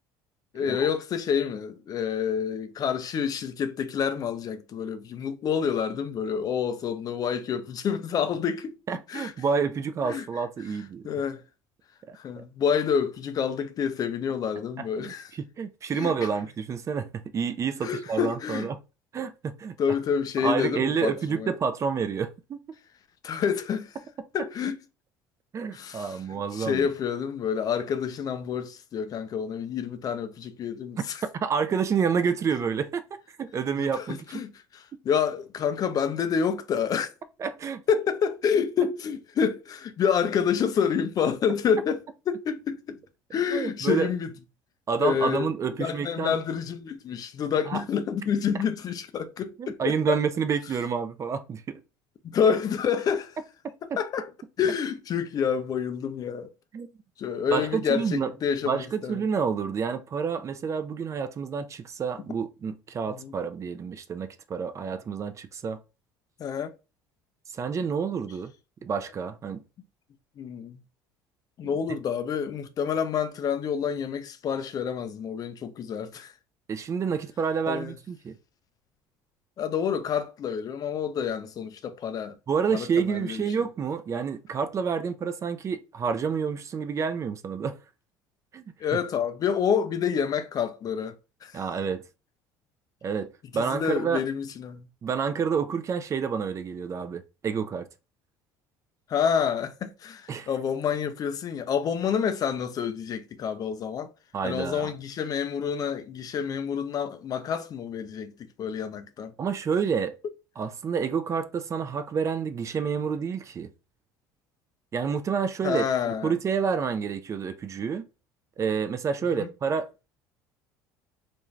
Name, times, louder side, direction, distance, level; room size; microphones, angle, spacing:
voice 1, 0.5-8.8 9.1-9.3 10.0-10.3 11.0-11.4 12.1-15.3 15.9-16.1 17.8-18.7 19.8-21.5 23.2-23.9 24.3-24.8 25.7-31.2 33.8-34.0 34.3-37.1 37.9-43.0 43.3-44.3 45.0-45.5 45.8-50.2 52.2-53.4 54.0-54.3 54.6-56.5 57.2-59.2 63.1-63.3 66.4-66.7 70.4-70.8 71.6-76.3 77.7-77.9 79.6-82.4 82.7-83.4 88.8-91.1 91.4-91.6 93.5-94.9 99.1-104.1 104.4-109.3 115.6-116.3 119.3-119.5, left 7 dB, 45° left, 0.4 m, -28 dB
voice 2, 8.9-11.1 12.1-12.4 15.0-18.8 19.1-19.8 20.4-22.6 25.5-26.9 31.2-33.0 33.4-34.3 37.4-37.8 43.5-44.1 44.9-46.4 47.7-47.8 49.6-51.8 53.6-54.0 56.7-56.9 57.5-58.3 58.6-65.8 67.5-68.5 68.8-69.6 71.6-71.7 76.7-78.4 82.5-87.8 88.5-88.6 91.5-92.0 93.0-94.3 95.0-97.9 100.3-100.5 104.3-104.9 109.4-110.1 110.6-113.7 114.9-118.0 118.6-120.0, right 6 dB, 35° right, 0.4 m, -29 dB
2.5 x 2.3 x 3.1 m
supercardioid pair, 80°, 9 cm